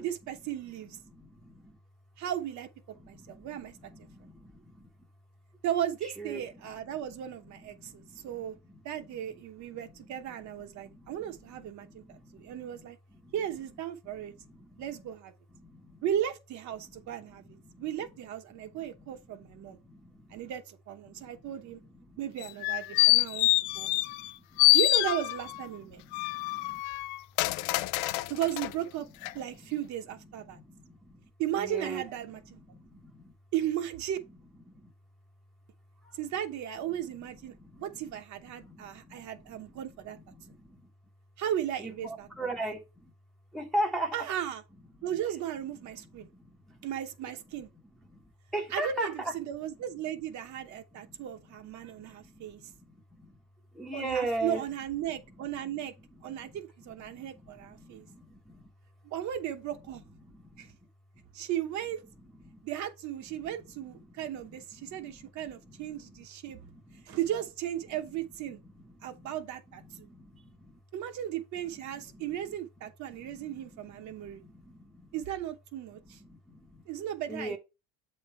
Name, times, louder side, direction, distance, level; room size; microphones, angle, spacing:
voice 1, 0.0-1.0 2.2-2.7 3.1-3.7 4.0-4.1 5.6-8.6 8.8-13.0 13.3-14.3 14.8-15.3 16.0-17.4 17.8-19.8 20.3-21.8 22.2-23.5 23.7-24.0 24.7-26.0 28.3-29.1 29.3-30.6 31.4-32.6 33.5-34.2 36.1-40.2 41.4-42.5 44.1-44.6 45.0-46.3 46.8-47.7 48.7-52.6 53.9-55.9 56.2-58.1 59.0-60.0 60.6-60.7 61.3-62.0 62.6-66.6 67.0-68.6 69.0-70.1 70.9-74.4 75.1-76.2 76.9-77.6, right 10 dB, 40° right, 0.8 m, -36 dB
voice 2, 0.9-1.8 3.0-4.9 6.0-6.4 7.6-12.9 13.2-13.3 14.0-14.8 15.5-16.0 16.8-17.8 18.5-20.5 21.0-22.2 23.1-24.8 26.0-26.8 29.3-29.5 30.5-31.2 31.6-32.0 32.5-33.3 34.6-34.9 36.0-36.1 37.5-38.1 38.5-39.8 40.1-40.8 41.8-43.1 43.5-44.2 45.8-46.9 48.1-48.2 48.5-49.3 51.0-51.3 51.8-53.4 53.7-54.6 55.1-55.2 55.5-55.9 56.2-56.6 56.9-58.7 60.2-60.7 62.4-62.7 63.3-63.4 63.9-64.1 64.5-66.3 66.5-67.2 68.7-69.3 69.9-70.8 71.8-72.3 73.1-75.1 75.9-76.8 77.3-77.6, right 2 dB, ahead, 0.7 m, -41 dB
sound 1, 22.4-24.3 24.6-25.6 26.1-28.7 29.2-29.3, left 19 dB, 80° left, 0.5 m, -26 dB
7.7 x 3.3 x 4.3 m
cardioid pair, 160°, 42 cm